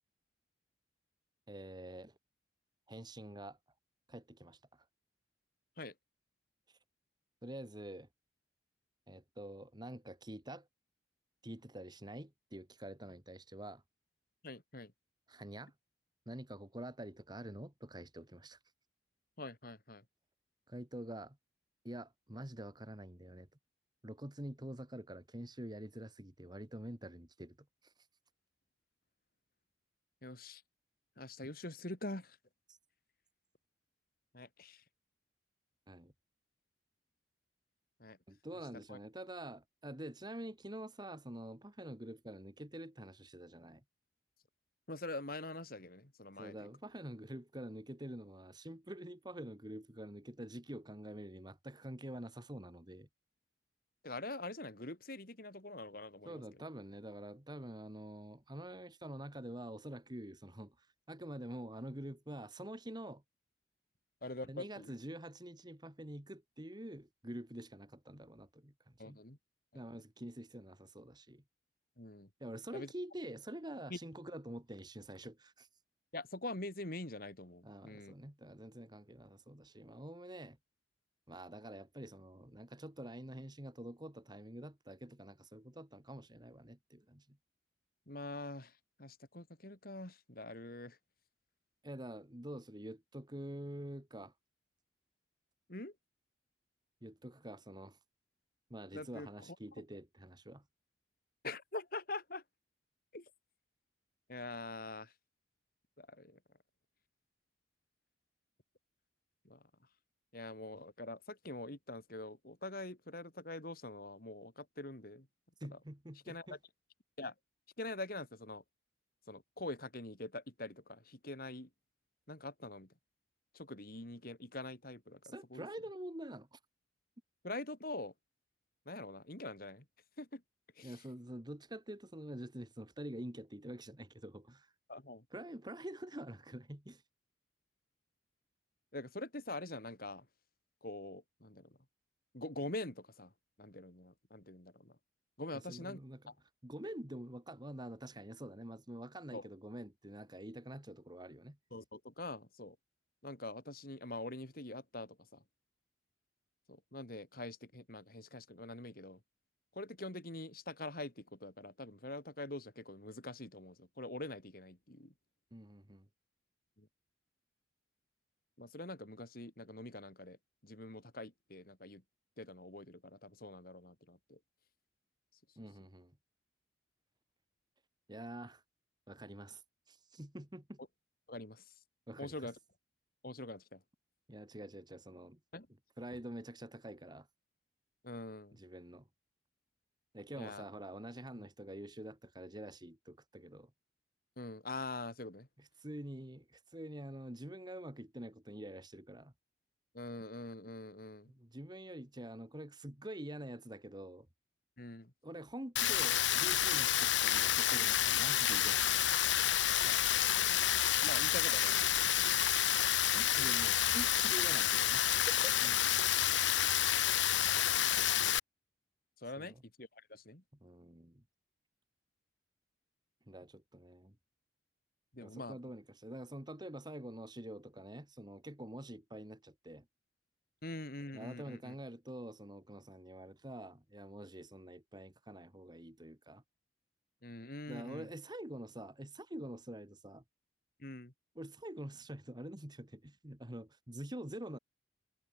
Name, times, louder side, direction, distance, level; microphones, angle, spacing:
voice 1, 1.5-2.2 2.9-3.6 4.1-4.8 6.7-6.8 7.4-8.1 9.1-10.7 11.4-13.8 15.3-15.7 16.3-18.6 20.7-21.4 21.8-23.5 24.0-27.6 27.8-27.9 32.7-32.8 35.9-36.1 38.3-43.8 46.4-53.1 56.3-63.2 64.5-69.2 69.7-71.4 72.4-75.7 77.6-80.6 81.3-87.4 91.8-94.3 97.0-98.0 98.7-100.6 115.6-116.6 125.2-126.6 130.8-134.7 135.3-137.0 145.5-146.2 146.6-151.6 165.5-166.1 175.6-176.2 178.1-178.6 179.1-179.6 179.9-180.8 182.1-182.5 184.3-185.4 186.0-187.3 188.5-189.1 190.1-193.7 195.6-199.3 201.3-204.3 205.2-209.2 212.8-215.6 216.0-216.1 219.4-219.6 220.6-221.2 223.3-224.2 225.2-229.9 231.1-236.4 237.7-240.2 241.4-244.6, right 1 dB, 25° right, 2.2 m, -47 dB
voice 2, 14.4-14.9 19.4-20.0 30.2-30.6 31.2-32.4 34.3-34.8 38.0-38.2 38.9-39.0 44.9-46.6 54.0-56.4 64.2-64.9 69.0-69.4 69.7-69.8 72.0-72.3 72.7-72.9 73.9-74.0 76.1-78.1 88.1-88.7 89.0-91.0 95.7-95.9 98.9-99.6 101.4-102.4 103.1-103.3 104.3-105.1 106.0-106.4 109.5-109.6 110.3-115.3 115.7-115.8 116.3-116.6 117.2-117.3 117.8-118.6 119.3-121.7 122.3-122.9 123.5-125.7 127.4-128.1 128.9-129.9 130.2-130.4 130.8-131.0 134.9-135.3 138.9-140.3 140.8-141.8 142.3-143.3 143.6-145.0 145.4-146.0 146.3-146.4 149.3-149.5 151.7-152.8 153.2-155.4 156.7-159.2 159.7-165.1 166.8-166.9 168.6-170.4 170.6-172.0 172.4-174.4 181.3-181.6 182.2-182.6 183.2-183.8 185.5-185.7 188.0-188.6 190.4-190.6 191.3-191.4 194.4-195.5 199.9-201.3 204.8-205.1 209.8-212.5 215.6-215.8 219.2-220.4 225.1-225.6 230.6-231.8 237.2-238.1 240.8-241.1, left 2 dB, 50° left, 3.6 m, -45 dB
Rain, 205.8-218.4, left 12 dB, 85° left, 1.0 m, -29 dB
head